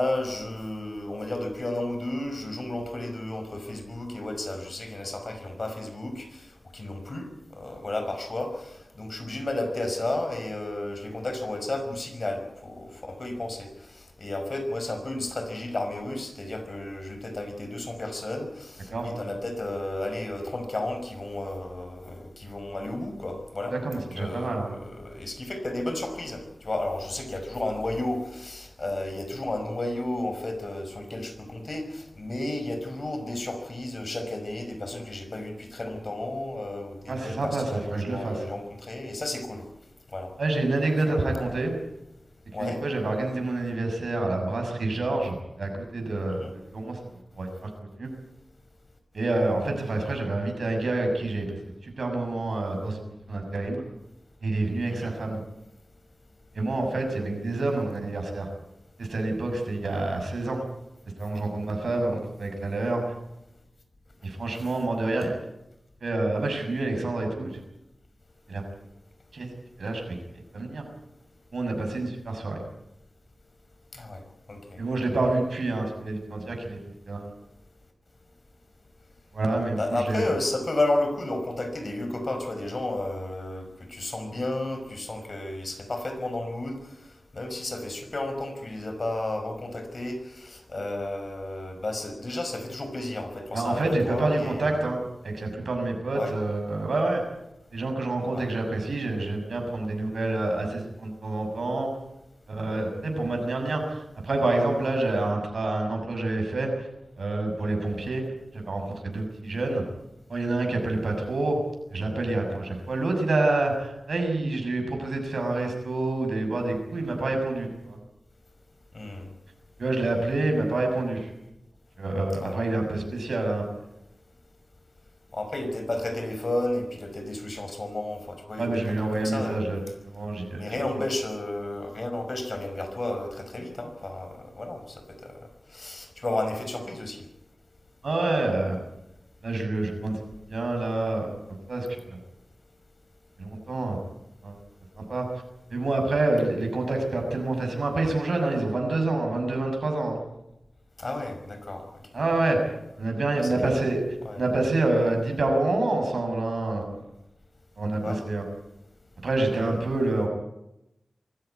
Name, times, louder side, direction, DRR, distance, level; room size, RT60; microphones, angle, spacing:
voice 1, 0.0-6.5 6.7-13.7 14.2-39.6 40.1-40.3 41.1-41.6 42.5-42.8 46.3-46.5 54.9-55.1 73.9-74.2 74.5-74.8 79.8-86.8 87.3-94.7 96.1-96.4 98.3-98.5 118.9-119.3 122.4-122.6 125.3-128.7 129.1-129.7 130.6-135.5 135.7-137.2 151.0-151.8 152.7-152.8 153.4-153.8 154.2-154.4 158.0-158.2 159.5-159.7, left 1 dB, 55° left, 6 dB, 5.6 m, -32 dB
voice 2, 23.7-24.7 37.1-38.4 40.4-41.8 42.6-47.0 47.4-48.1 49.1-53.8 54.4-55.4 56.5-58.5 59.0-60.6 61.2-63.0 64.2-65.3 66.0-67.6 68.5-68.6 69.3-69.5 69.8-70.2 70.5-70.8 71.5-72.6 74.8-76.8 77.1-77.3 79.3-80.3 93.5-97.2 97.7-101.9 102.5-106.9 107.2-108.2 108.5-109.8 110.3-111.6 111.9-118.0 119.8-121.3 122.0-123.7 128.6-129.8 130.0-130.7 130.9-131.1 138.0-138.8 139.4-140.2 140.5-142.2 143.4-144.0 144.4-144.6 145.0-145.4 145.7-150.2 152.1-152.6 153.0-154.0 154.4-156.9 157.8-158.5 159.2-160.3, right 2 dB, 85° right, 3 dB, 6.6 m, -27 dB
24.0 x 14.5 x 9.5 m, 0.87 s
wide cardioid pair, 70°, 0 cm